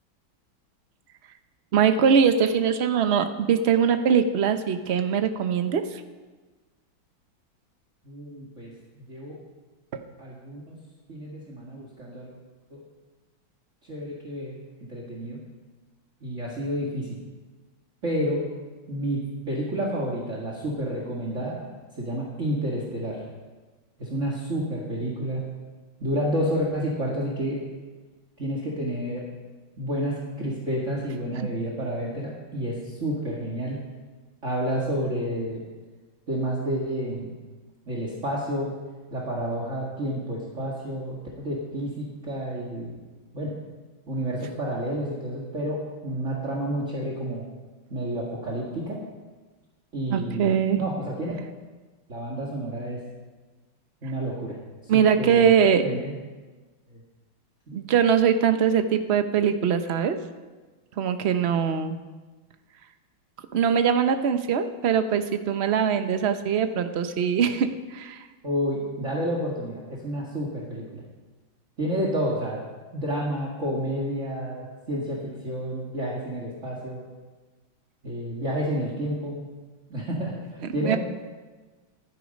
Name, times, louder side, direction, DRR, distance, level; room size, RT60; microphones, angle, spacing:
voice 1, 1.7-6.0 9.9-10.0 50.1-50.8 54.9-55.8 57.7-60.2 61.0-62.0 63.5-68.3 80.8-81.0, right 7 dB, 60° right, 8 dB, 0.6 m, -22 dB
voice 2, 8.0-8.7 9.0-9.4 10.2-10.8 11.1-12.3 12.7-12.8 13.8-15.4 16.2-17.2 18.0-18.4 18.9-21.7 21.9-23.2 24.0-25.4 26.0-27.6 28.4-29.2 29.8-33.8 34.4-35.6 36.3-37.4 37.9-38.7 39.1-43.0 43.3-43.5 44.1-47.4 47.9-49.0 49.9-51.3 52.1-53.0 54.0-54.6 54.8-55.4 55.8-56.1 56.9-57.0 68.4-71.0 71.8-72.6 72.9-77.0 78.0-79.4 79.9-81.0, equal, 35° right, -3 dB, 2.1 m, -30 dB
14.5 x 12.5 x 5.2 m, 1.3 s
omnidirectional pair, 2.2 m